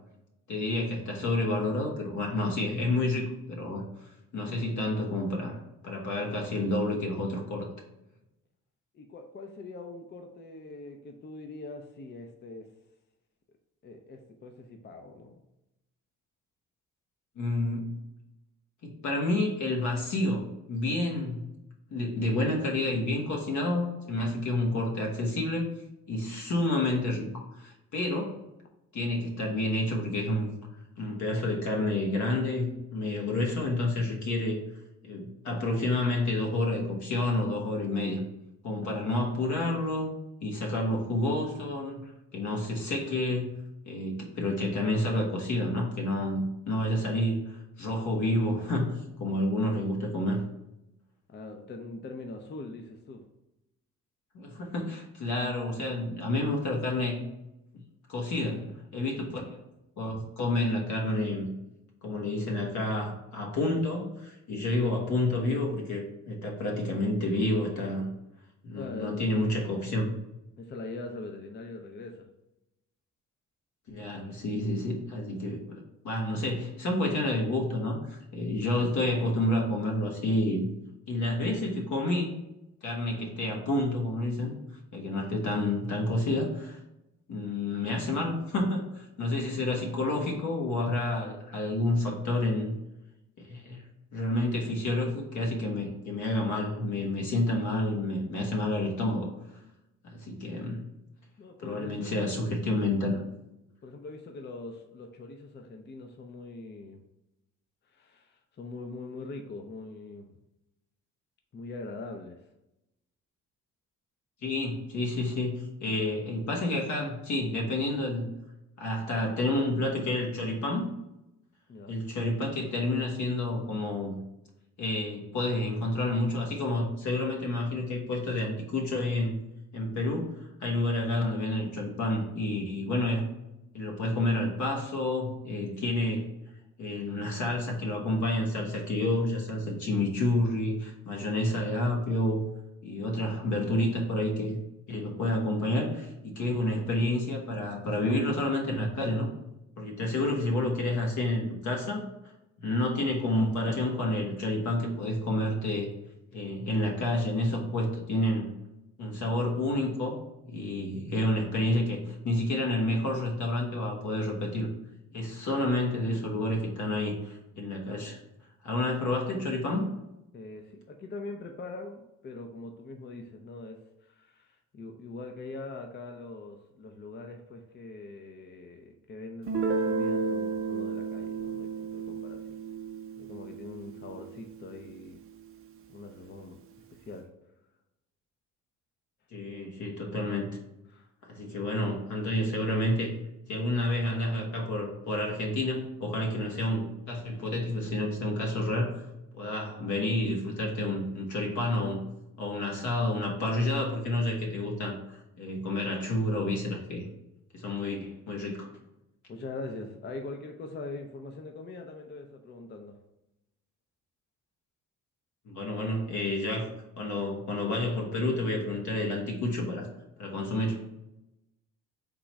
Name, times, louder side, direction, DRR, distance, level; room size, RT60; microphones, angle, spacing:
voice 1, 0.5-3.8 4.3-5.6 5.8-7.7 17.4-17.9 18.8-21.5 21.9-25.7 26.1-28.4 28.9-30.5 31.0-34.6 35.0-38.2 38.6-40.1 40.4-42.0 42.3-43.5 43.9-50.4 54.3-57.2 57.7-57.8 58.1-59.6 60.0-61.5 62.0-68.1 68.6-70.1 73.9-80.7 81.1-82.3 82.8-84.6 84.9-86.8 87.3-92.8 93.5-93.8 94.1-99.3 100.0-100.8 101.6-103.2 114.4-118.3 118.8-120.8 121.9-124.2 124.8-129.4 129.7-133.2 133.7-136.2 136.8-142.4 142.8-144.6 144.9-149.3 149.8-152.1 152.6-155.9 156.3-158.5 159.0-160.2 160.5-164.7 165.1-168.2 168.6-169.9 189.3-190.5 191.3-193.1 193.5-198.9 199.3-202.0 202.4-207.0 207.5-208.7 215.5-219.9 220.2-220.9, left 1 dB, 75° left, 0 dB, 1.3 m, -29 dB
voice 2, 8.9-12.7 13.8-15.4 38.8-39.1 51.3-53.3 68.7-69.3 70.6-72.3 101.4-102.2 103.8-107.0 107.9-110.3 111.5-112.4 121.7-122.0 170.3-182.4 183.2-185.2 185.9-186.6 187.1-187.3 190.9-191.1 209.3-212.9, left 3 dB, 35° left, 3 dB, 0.6 m, -42 dB
Guitar, 179.5-185.0, right 4 dB, 45° right, 0.6 m, -33 dB
3.7 x 3.0 x 4.6 m, 0.90 s
cardioid pair, 90°, 30 cm